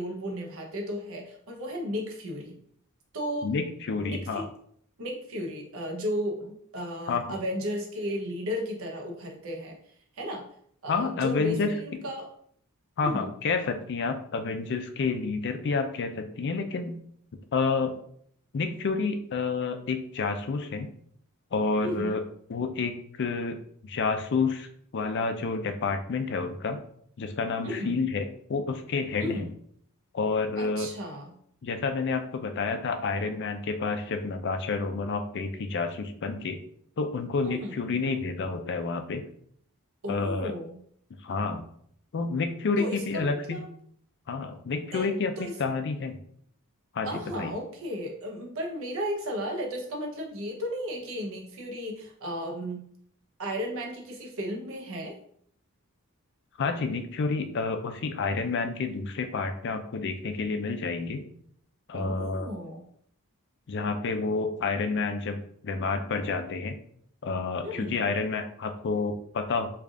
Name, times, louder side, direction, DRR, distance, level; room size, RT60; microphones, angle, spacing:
voice 1, 0.0-2.6 3.1-3.5 4.0-4.5 5.0-9.7 10.2-10.5 10.8-12.3 13.0-13.3 21.8-22.2 27.6-28.0 29.2-29.5 30.6-31.4 37.4-37.8 40.0-40.8 42.8-43.7 44.9-45.1 45.4-45.5 47.0-52.9 53.4-55.2 61.9-62.9 67.6-68.0, equal, 65° right, 1 dB, 0.9 m, -34 dB
voice 2, 3.4-4.4 7.1-7.2 10.9-11.7 13.0-17.0 17.5-17.9 18.5-20.9 21.5-22.2 22.5-22.9 23.2-23.6 23.8-24.7 24.9-26.8 27.2-29.5 30.1-30.9 31.6-36.6 37.0-39.2 40.1-40.5 41.2-41.6 42.1-43.6 44.3-46.2 46.9-47.5 56.6-61.2 61.9-62.5 63.7-66.7 67.2-69.7, left 4 dB, 55° left, 7 dB, 0.4 m, -29 dB
3.4 x 2.4 x 3.7 m, 0.64 s
head